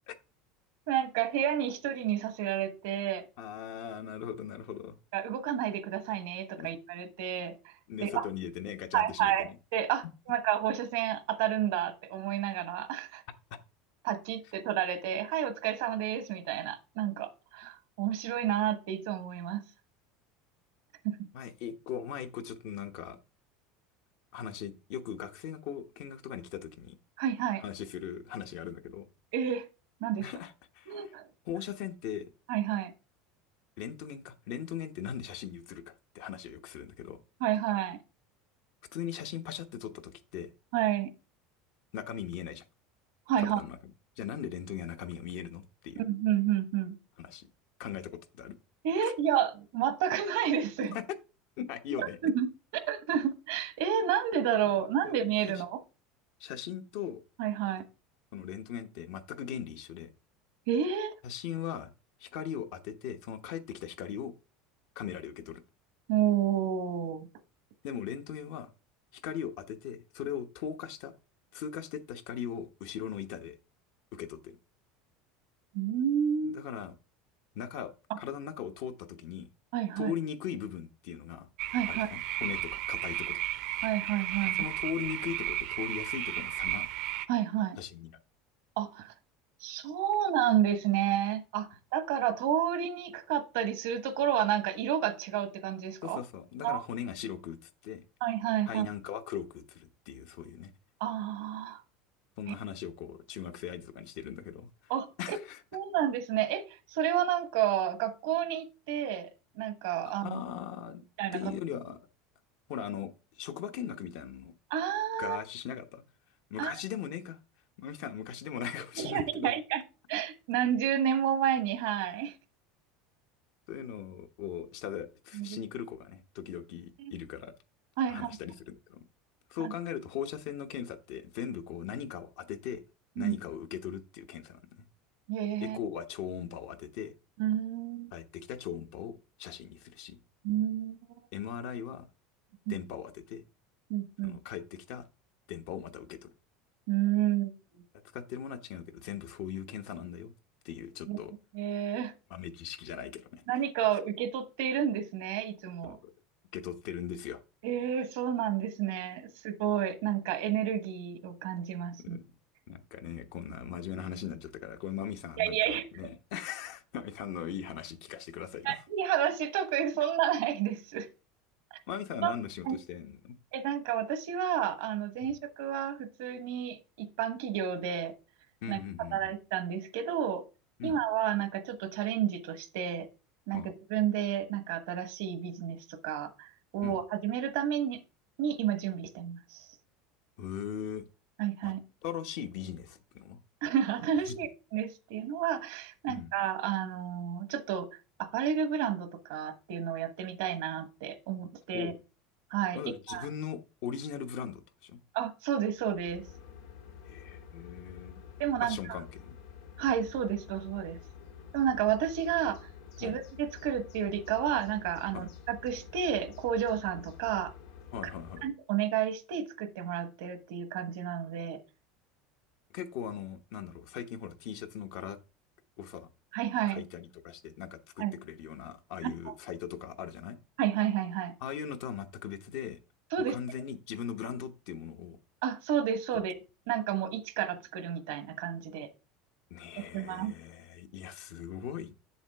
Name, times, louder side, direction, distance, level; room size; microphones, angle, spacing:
voice 1, 0.9-3.2 5.1-7.7 8.0-8.3 8.9-13.2 14.0-19.6 21.0-21.3 27.2-27.6 29.3-29.7 30.0-30.3 30.9-31.3 32.5-32.9 37.4-38.0 40.7-41.1 43.3-43.6 46.0-47.0 48.8-51.0 52.0-55.8 57.4-57.8 60.7-61.1 66.1-67.3 75.7-76.6 79.7-80.1 81.7-82.1 83.8-84.6 87.3-87.8 88.8-89.1 89.6-96.2 96.6-96.8 98.2-98.9 101.0-101.8 104.9-105.4 105.7-110.4 111.2-111.5 114.7-115.4 116.6-116.7 119.0-119.8 120.1-122.3 125.3-125.6 127.0-127.1 128.0-128.3 129.6-129.7 133.2-133.3 135.3-135.8 137.4-138.1 140.4-141.0 142.7-142.8 143.9-144.4 146.9-147.8 151.1-151.2 151.5-152.1 153.5-156.0 157.6-162.2 165.4-165.8 168.6-171.1 172.2-172.3 172.7-172.8 173.5-178.1 178.7-178.8 179.1-180.4 180.8-183.1 183.5-183.6 183.9-186.5 186.7-188.0 188.4-189.7 191.4-191.8 193.6-197.9 198.2-201.9 202.5-202.8 203.1-203.3 205.1-206.3 208.4-208.8 209.8-211.0 211.5-212.6 213.0-217.5 218.4-221.6 226.3-226.8 228.0-228.1 229.0-229.1 230.6-231.3 233.1-233.3 235.4-236.3 236.7-238.9 239.7-240.3, right 10 dB, 80° right, 1.3 m, -30 dB
voice 2, 3.4-5.0 6.6-6.7 7.9-9.5 21.3-23.2 24.3-26.9 27.6-29.1 30.2-31.1 31.4-32.3 33.8-37.2 38.9-40.5 41.9-42.6 43.4-43.8 44.2-46.0 47.2-47.5 47.8-48.5 49.0-49.1 50.8-51.2 51.6-52.2 55.0-55.2 56.4-57.2 58.3-60.1 61.2-61.9 62.2-64.3 64.9-65.6 67.8-68.7 69.1-71.1 71.5-73.6 74.1-74.6 76.4-76.9 77.5-79.5 80.0-81.5 81.9-83.4 84.5-86.9 87.8-88.1 96.0-98.0 98.7-100.7 102.4-104.7 105.2-105.6 110.1-111.0 111.3-112.0 112.7-114.5 115.2-116.0 116.5-117.4 117.8-119.5 123.7-127.5 128.1-129.0 129.5-132.8 133.2-134.6 135.6-137.1 138.1-140.2 141.3-142.1 142.7-143.4 144.2-145.1 145.5-146.3 148.1-150.3 150.6-151.3 152.3-153.4 155.8-156.1 156.5-157.4 162.0-162.2 162.7-168.8 171.9-173.3 175.2-175.3 178.6-179.3 180.8-181.0 183.5-183.7 186.8-187.0 190.4-191.0 191.6-191.7 192.0-193.4 194.2-194.3 196.1-196.3 201.7-202.0 202.7-205.0 207.0-208.2 208.6-209.4 213.0-213.2 215.1-215.3 217.9-218.4 222.7-225.2 225.8-226.1 226.7-230.4 231.4-232.8 233.3-235.2 239.5-241.9, left 9 dB, 70° left, 1.0 m, -39 dB
sound 1, 81.6-87.3, right 15 dB, 60° right, 0.6 m, -34 dB
sound 2, 205.7-218.5, left 8 dB, 90° left, 2.7 m, -49 dB
7.5 x 7.1 x 3.5 m
supercardioid pair, 140°, 0 cm